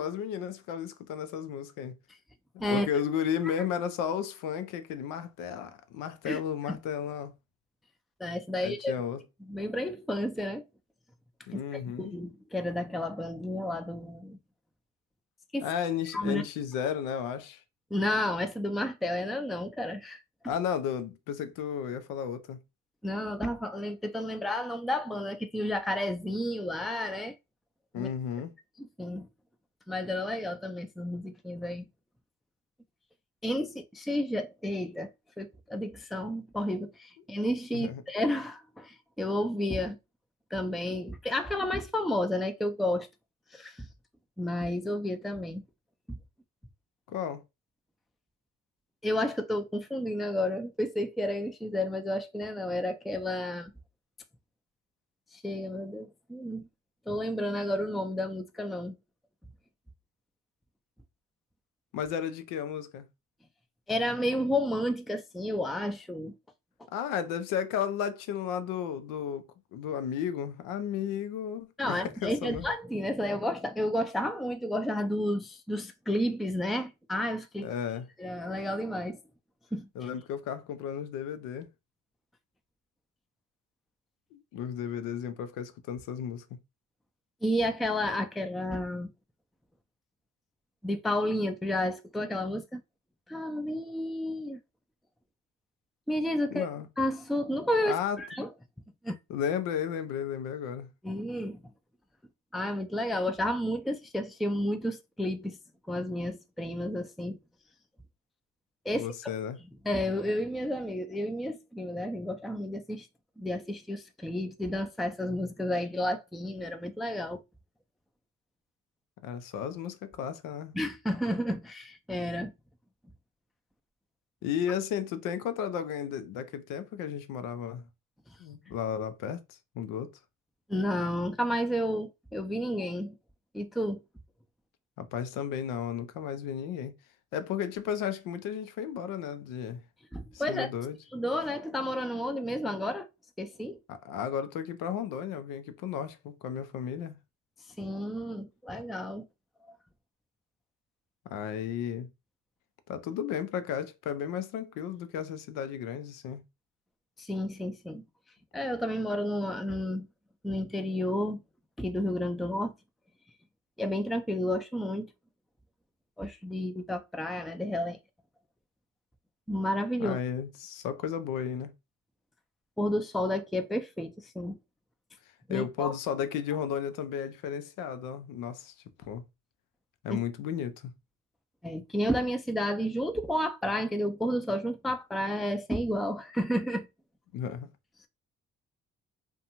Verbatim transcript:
as meninas ficavam escutando essas músicas aí. Porque É, os guri mesmo era só os funk, aquele martelo, martelo, martelão. tá, esse Aí daí já é tinha outro. bem pra infância, né? Esse Uhum. daí, que era daquela bandinha lá do. Esqueci Ah, N X, o nome, né? N X Zero, né, eu acho. Não, essa do martelo ainda não, cara. Ah, não, do, pensei que tu ia falar outra. Não, eu tava fal- lem- tentando lembrar o nome da banda, que tinha o jacarezinho lá, né? Uhum. Enfim, mas era legal também essas musiquinhas aí. N X, eita, foi a dicção horrível. N X Zero eu ouvia também, aquela mais famosa, né, que eu gosto, mas ouvia também. Qual? Eu acho que eu tô confundindo agora. Eu pensei que era N X Zero, mas eu acho que não é não. Era aquela. Chega, meu Deus. Hum, Tô lembrando agora o nome da música, não. Mas era de que a música? Era meio romântica, assim, eu acho. Ah, deve ser aquela do latino lá do, do, do amigo. Amigo. Não, essa aí Essa é do não. latino. Essa aí eu gostava, eu gostava muito. Eu gostava dos, dos clipes, né? Ah, os clipes É, era legal demais. eu lembro que eu ficava comprando os D V D. Os DVDzinhos pra ficar escutando essas músicas. E aquela, aquela de Paulinha, tu já escutou aquela música? Paulinha, me diz o que eu Não. faço. Nunca ouviu isso, Ah, t- não? lembrei, lembrei, lembrei agora. Hum. Ah, é muito legal. Eu gostava muito de assistir. Assistia muitos clipes com as minhas primas, assim. Esse, Você, né? é, eu, eu e minhas amigas, eu e minhas primas, né? A gente gostava muito de assistir, de assistir os clipes, de dançar essas músicas aí de latino. Era muito legal. Era só as músicas clássicas, né? Era. E assim, tu tem encontrado alguém de- daquele tempo que a gente morava lá, lá perto, um do outro? Não, nunca mais eu, eu vi ninguém. E tu? Rapaz, também não, eu nunca mais vi ninguém. É porque, tipo assim, acho que muita gente foi embora, né? De... Se Pois é, tu mudou. se de- mudou, né? Tu tá morando onde mesmo agora? Esqueci. A- Agora eu tô aqui pra Rondônia, eu vim aqui pro norte com com a minha família. Sim, legal. Aí tá tudo bem pra cá, tipo, é bem mais tranquilo do que essa cidade grande, assim. Sim, sim, sim. É, eu também moro no, no, no interior aqui do Rio Grande do Norte. E é bem tranquilo, gosto muito. Gosto de, de ir pra praia, né? De relé. Maravilhoso. Aí, só coisa boa aí, né? O pôr do sol daqui é perfeito, assim. E Nem o pôr do sol daqui de Rondônia também é diferenciado, ó. Nossa, tipo, é muito bonito. é, que nem o da minha cidade, junto com a praia, entendeu? O pôr do sol junto com a praia é sem igual.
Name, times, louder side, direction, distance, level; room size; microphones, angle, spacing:
voice 1, 0.0-2.0 2.5-7.3 8.6-9.2 11.5-12.2 15.6-17.6 20.4-22.6 27.9-28.5 37.7-38.0 47.1-47.4 61.9-63.1 66.9-69.4 69.7-72.7 77.6-78.1 80.0-81.7 84.3-86.4 96.5-96.9 97.9-98.2 99.3-100.9 109.0-109.6 119.2-120.8 124.4-127.8 128.4-129.4 129.8-130.1 135.0-136.9 137.3-139.8 140.3-141.0 143.9-147.2 151.3-152.1 152.9-156.4 170.0-171.7 175.5-179.2 180.0-180.9 187.3-187.7, left 8 dB, 90° left, 0.5 m, -34 dB
voice 2, 8.2-8.9 9.5-10.6 11.5-14.4 15.5-15.6 16.1-16.4 17.9-20.2 23.0-27.3 27.9-28.1 29.0-29.3 29.9-31.9 33.4-35.1 35.4-40.0 40.5-43.1 43.5-43.9 44.4-45.6 49.0-53.7 55.3-56.7 57.1-58.9 63.9-66.3 71.8-77.7 78.2-79.2 79.7-80.1 87.4-89.1 90.8-92.8 93.3-94.6 96.1-96.7 97.0-98.5 99.0-99.2 101.0-101.6 102.5-105.6 105.9-107.4 108.9-109.1 109.8-113.1 113.4-117.4 120.7-122.5 130.7-133.1 133.5-134.0 140.1-140.7 141.1-143.1 143.4-143.8 147.8-149.2 157.2-158.0 158.5-160.1 160.4-161.4 161.8-162.7 163.8-165.1 166.2-168.0 169.5-170.2 172.8-174.6 175.5-175.9 180.1-180.2 181.6-186.9, left 1 dB, ahead, 0.4 m, -31 dB
2.5 x 2.2 x 2.8 m
supercardioid pair, 70°, 31 cm